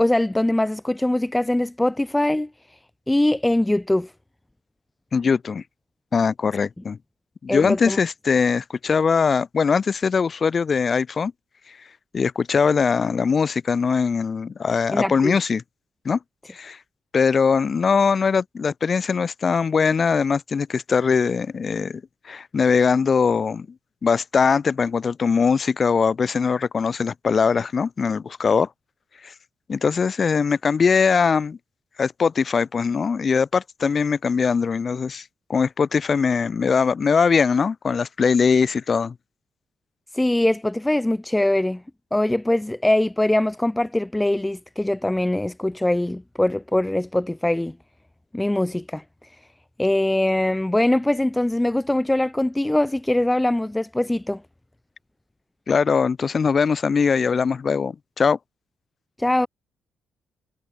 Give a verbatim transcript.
O sea, el- donde más escucho música es en Spotify y en YouTube. YouTube. Ah, correcto. Yo Es lo que antes más. este, escuchaba, bueno, antes era usuario de iPhone y escuchaba la, la música, ¿no? En el, a- En Apple Apple. Music, ¿no? Sí. Pero no, no era, la experiencia no es tan buena, además tienes que estar eh, eh, navegando bastante para encontrar tu música o a veces no reconoce las palabras, ¿no? En el buscador. Entonces eh, me cambié a, a Spotify, pues, ¿no? Y aparte también me cambié a Android, entonces con Spotify me, me va, me va bien, ¿no? Con las playlists y todo. Sí, Spotify es muy chévere. Oye, pues ahí podríamos compartir playlist que yo también escucho ahí por, por Spotify mi música. Em, bueno, pues entonces me gustó mucho hablar contigo. Si quieres hablamos despuesito. Claro, entonces nos vemos, amiga, y hablamos luego. Chao. Chao.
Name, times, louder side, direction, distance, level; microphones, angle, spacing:
voice 1, 0.0-2.5 3.1-4.1 7.5-8.0 14.9-15.4 40.1-41.8 42.1-47.7 48.3-49.0 49.8-54.4 59.2-59.5, left 1 dB, 10° left, 1.1 m, -22 dB
voice 2, 5.1-5.6 6.1-7.0 7.4-11.3 12.1-15.6 16.1-16.2 16.5-16.8 17.1-23.7 24.0-28.7 29.2-29.3 29.7-31.6 32.0-35.2 35.5-39.1 55.7-58.4, left 5 dB, 40° left, 1.9 m, -21 dB
cardioid pair, 90°, 0 cm